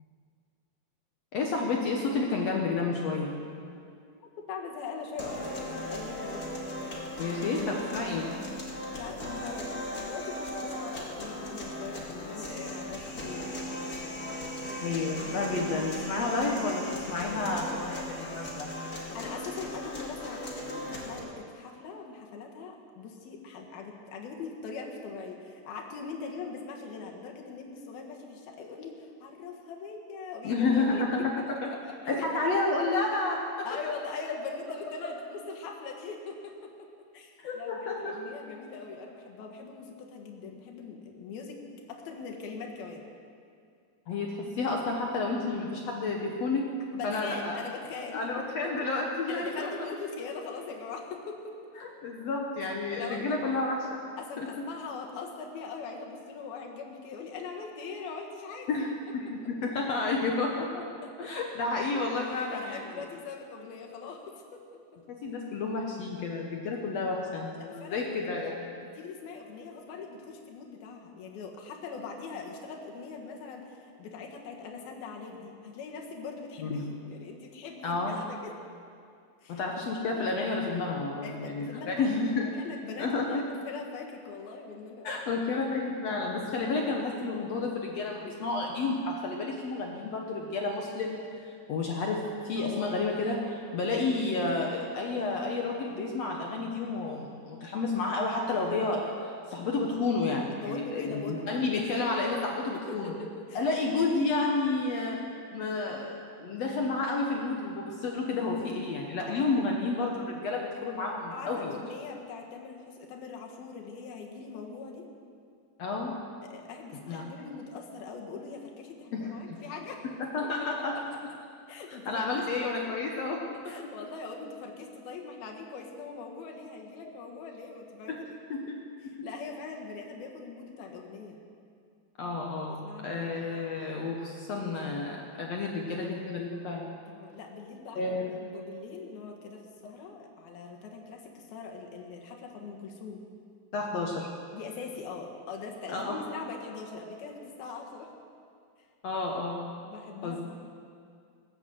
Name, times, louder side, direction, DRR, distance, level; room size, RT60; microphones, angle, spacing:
voice 1, 1.3-3.4 7.2-8.3 14.6-18.7 30.4-31.8 32.1-33.7 35.0-35.1 37.4-38.3 44.1-46.7 47.0-47.6 48.1-49.7 51.8-54.0 54.4-54.5 58.7-60.9 61.2-62.8 65.1-68.8 76.6-76.8 77.8-78.2 79.5-82.7 83.0-83.4 85.0-103.1 103.6-105.3 105.5-111.8 115.8-116.2 117.1-117.3 119.1-119.6 120.0-121.2 122.1-123.9 128.1-128.2 128.5-129.3 132.2-137.0 138.0-138.4 139.8-139.9 143.7-144.3 145.9-146.2 149.0-149.7 150.2-150.4, left 3 dB, 65° left, 1 dB, 1.7 m, -31 dB
voice 2, 4.2-6.5 8.9-14.1 16.2-16.5 19.2-31.4 31.7-32.5 33.7-36.9 37.1-41.6 41.9-43.1 47.0-48.7 49.3-51.6 52.9-53.4 54.2-58.7 59.3-59.4 61.0-61.4 62.3-64.6 67.6-68.2 68.8-78.5 79.4-79.6 81.2-82.3 82.5-85.1 92.6-93.0 100.5-101.9 102.9-103.7 109.3-109.7 111.3-115.1 116.4-120.0 121.7-122.7 123.7-128.2 129.0-131.4 132.7-133.1 137.1-143.2 144.5-148.1 149.8-150.4, left 5 dB, 85° left, 1 dB, 3.5 m, -41 dB
sound 1, 5.2-21.2, left 1 dB, 30° left, 2.1 m, -37 dB
20.0 x 9.0 x 7.8 m, 2.3 s
omnidirectional pair, 4.2 m